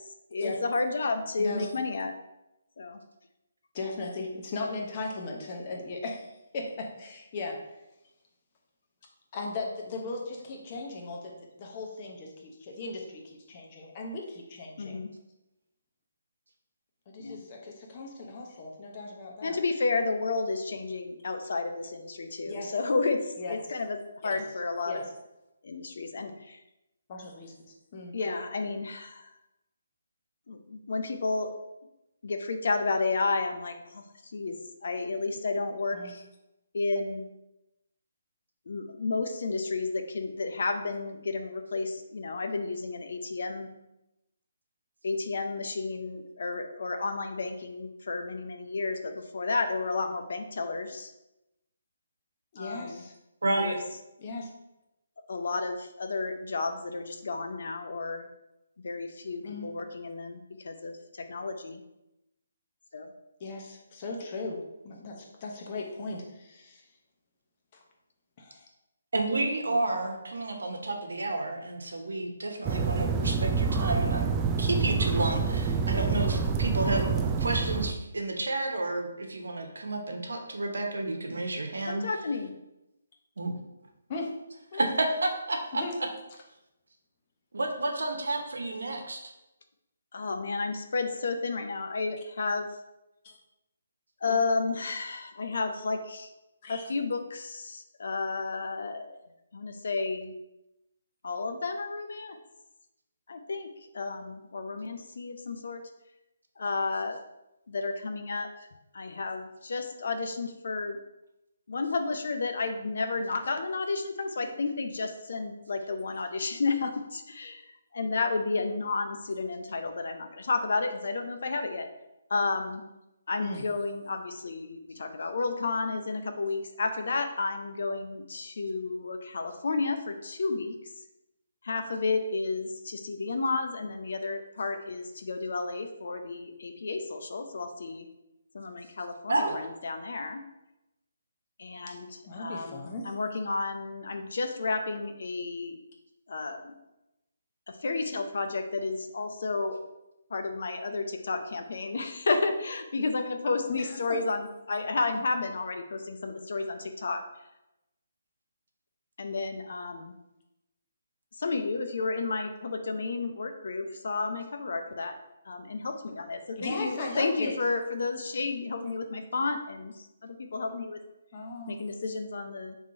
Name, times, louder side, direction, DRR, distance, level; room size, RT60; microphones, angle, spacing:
voice 1, 0.3-2.1 2.8-3.0 14.8-15.1 17.2-17.4 19.4-24.0 24.2-25.1 25.6-26.6 28.1-29.3 30.5-31.5 32.2-34.0 34.3-34.6 34.8-36.2 36.7-37.2 38.7-43.7 45.0-51.1 52.6-53.0 53.6-53.8 55.3-58.3 58.8-61.0 61.3-61.8 62.9-63.1 81.9-82.5 90.1-92.7 94.2-96.3 96.7-99.2 99.5-100.3 101.2-102.4 103.3-103.7 103.9-105.8 106.6-107.2 107.7-108.5 108.9-111.0 111.7-117.6 117.9-121.9 122.3-122.8 123.3-130.8 131.6-138.1 138.5-140.4 141.6-142.1 142.4-145.8 146.3-146.7 147.8-149.8 150.3-157.2 159.2-160.1 161.4-165.2 165.5-169.9 170.2-171.0 171.7-172.8, left 3 dB, 65° left, 6 dB, 0.5 m, -31 dB
voice 2, 3.7-7.6 9.3-15.0 17.1-19.6 22.5-22.7 23.4-23.8 24.2-24.4 24.8-25.0 27.1-28.1 35.9-36.1 52.5-53.1 54.2-54.5 59.4-59.7 63.4-64.6 64.8-66.8 68.4-68.7 84.1-84.3 84.7-84.9 85.7-85.9 93.2-93.3 94.3-94.4 96.6-96.9 123.4-123.6 142.3-143.1 153.7-154.2 166.6-167.6 168.8-168.9 171.3-171.8, left 3 dB, 35° left, 0 dB, 0.8 m, -37 dB
voice 3, 53.4-53.8 69.1-74.2 74.6-77.1 77.4-82.0 83.4-83.6 84.7-85.8 87.5-89.3 139.3-139.6, right 2 dB, 80° right, 3 dB, 0.9 m, -30 dB
sound 1, 72.6-77.9, right 5 dB, 15° right, 0.3 m, -27 dB
3.7 x 3.1 x 3.8 m, 0.92 s
hypercardioid pair, 160°, 0 cm